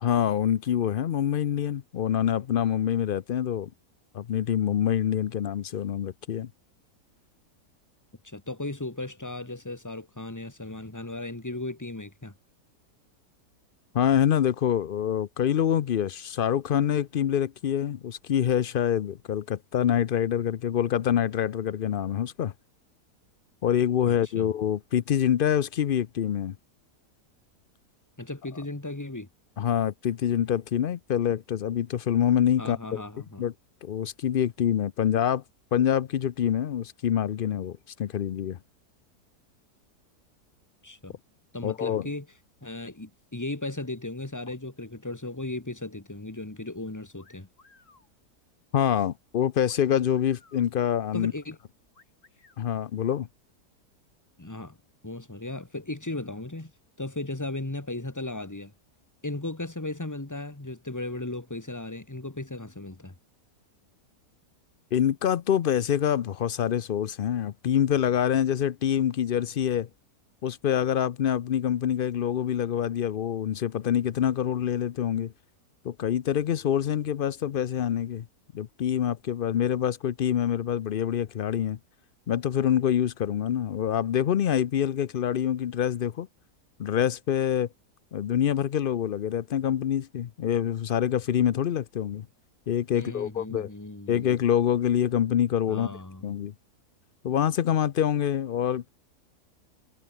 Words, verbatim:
हाँ उनकी वो है मुंबई इंडियन, उन्होंने अपना मुंबई में रहते हैं तो अपनी टीम मुंबई इंडियन के नाम से उन्होंने रखी है। अच्छा, तो कोई सुपरस्टार जैसे शाहरुख खान या सलमान खान वगैरह, इनकी भी कोई टीम है क्या? हाँ है ना, देखो अ, कई लोगों की है। शाहरुख खान ने एक टीम ले रखी है, उसकी है शायद कलकत्ता नाइट राइडर करके, कोलकाता नाइट राइडर करके नाम है उसका। और एक वो है अच्छा। जो प्रीति जिंटा है, उसकी भी एक टीम है। अच्छा, प्रीति जिंटा की भी? हाँ प्रीति जिंटा थी ना एक पहले एक्ट्रेस, अभी तो फिल्मों में नहीं हाँ काम हाँ हाँ करती, हाँ हाँ। बट उसकी भी एक टीम है। पंजाब पंजाब की जो टीम है उसकी मालकिन है वो, उसने खरीदी है। अच्छा, तो मतलब और कि अ, य- यही पैसा देते होंगे सारे जो क्रिकेटर्स को, यही पैसा देते होंगे जो उनके जो ओनर्स होते हैं। हाँ वो पैसे का जो भी इनका तो फिर एक, अन- हाँ बोलो। हाँ, वो समझ गया। फिर एक चीज़ बताओ मुझे, तो फिर जैसे अब इनने पैसा तो लगा दिया, इनको कैसे पैसा मिलता है? जो इतने बड़े बड़े लोग पैसा लगा रहे हैं, इनको पैसा कहाँ से मिलता है? इनका तो पैसे का बहुत सारे सोर्स हैं। अब टीम पे लगा रहे हैं, जैसे टीम की जर्सी है, उस पे अगर आपने अपनी कंपनी का एक लोगो भी लगवा दिया, वो उनसे पता नहीं कितना करोड़ ले लेते होंगे। तो कई तरह के सोर्स हैं इनके पास तो पैसे आने के। जब टीम आपके पास, मेरे पास कोई टीम है, मेरे पास बढ़िया बढ़िया खिलाड़ी हैं, मैं तो फिर उनको यूज़ करूंगा ना। और आप देखो नहीं, आईपीएल के खिलाड़ियों की ड्रेस देखो, ड्रेस पे दुनिया भर के लोगो लगे रहते हैं कंपनीज के। ये सारे का फ्री में थोड़ी लगते होंगे, एक एक हम्म लोगो पे, हम्म एक हम्म। एक लोगों के लिए कंपनी करोड़ों देती हाँ। होंगी, तो वहां से कमाते होंगे। और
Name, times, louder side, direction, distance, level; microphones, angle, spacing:
voice 1, 0.0-3.7 4.1-6.5 13.9-22.5 23.6-26.6 29.6-33.0 33.4-33.5 33.8-35.4 35.7-38.6 41.6-42.1 48.7-51.3 52.6-53.3 64.9-69.9 70.4-75.3 75.8-78.3 78.5-81.8 82.3-86.3 86.8-87.7 88.1-92.3 92.7-93.7 94.1-95.9 96.2-96.5 97.2-98.9, left 9 dB, 90° left, 0.4 m, -26 dB
voice 2, 8.2-12.3 24.1-24.5 28.2-29.3 32.6-33.5 40.8-41.2 41.5-42.3 42.6-47.5 51.1-51.6 54.4-54.8 55.0-56.7 57.0-58.7 59.2-63.1 92.9-94.3 95.7-96.4, left 2 dB, 10° left, 1.6 m, -36 dB
sound 1, 47.2-48.1 49.7-50.7 51.9-52.7, left 4 dB, 50° left, 3.2 m, -59 dB
omnidirectional pair, 1.7 m